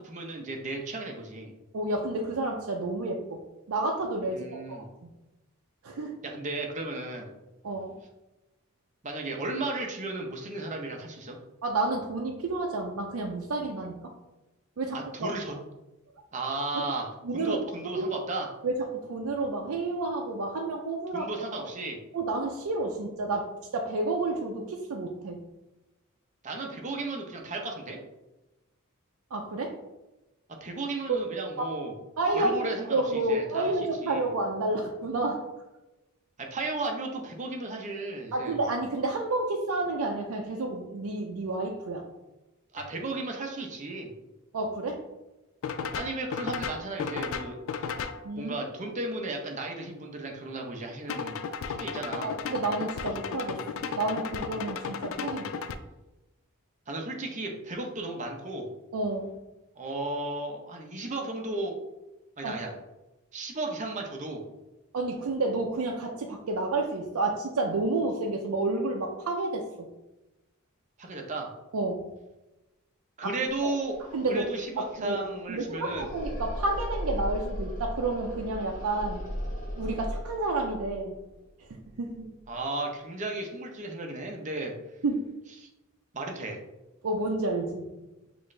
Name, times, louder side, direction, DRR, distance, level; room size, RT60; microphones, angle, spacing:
voice 1, 0.0-1.5 4.3-4.9 6.2-7.3 9.0-11.4 14.9-15.5 16.3-18.5 21.1-22.0 26.4-28.0 30.6-32.0 32.3-33.7 34.0-34.3 36.4-38.6 42.7-44.1 45.9-48.0 48.4-52.4 56.9-58.7 59.8-61.8 62.4-62.8 63.3-64.4 71.0-71.5 73.2-74.0 74.3-76.1 82.5-84.7 85.6-85.7 86.1-86.6, right 2 dB, 35° right, 2 dB, 0.7 m, -35 dB
voice 2, 1.7-3.4 3.7-5.1 5.8-6.2 7.6-7.9 11.6-14.1 14.8-15.3 17.2-17.6 17.9-18.0 18.6-21.3 22.1-25.4 29.3-29.8 31.1-31.2 31.6-31.7 32.2-35.4 38.3-42.0 44.5-45.0 48.2-48.6 52.2-55.5 58.9-59.4 62.4-62.5 64.9-69.9 71.7-72.0 73.2-73.3 74.1-74.5 74.8-75.2 75.5-79.2 79.8-81.2 81.7-82.3 85.0-85.3 87.0-87.9, right 2 dB, 75° right, 1 dB, 0.5 m, -30 dB
sound 1, 42.8-42.9 45.6-48.3 51.1-55.7, left 6 dB, 65° left, 0.3 m, -34 dB
sound 2, 73.8-82.6, equal, 35° left, 0.9 m, -37 dB
6.1 x 2.5 x 3.2 m, 1.0 s
head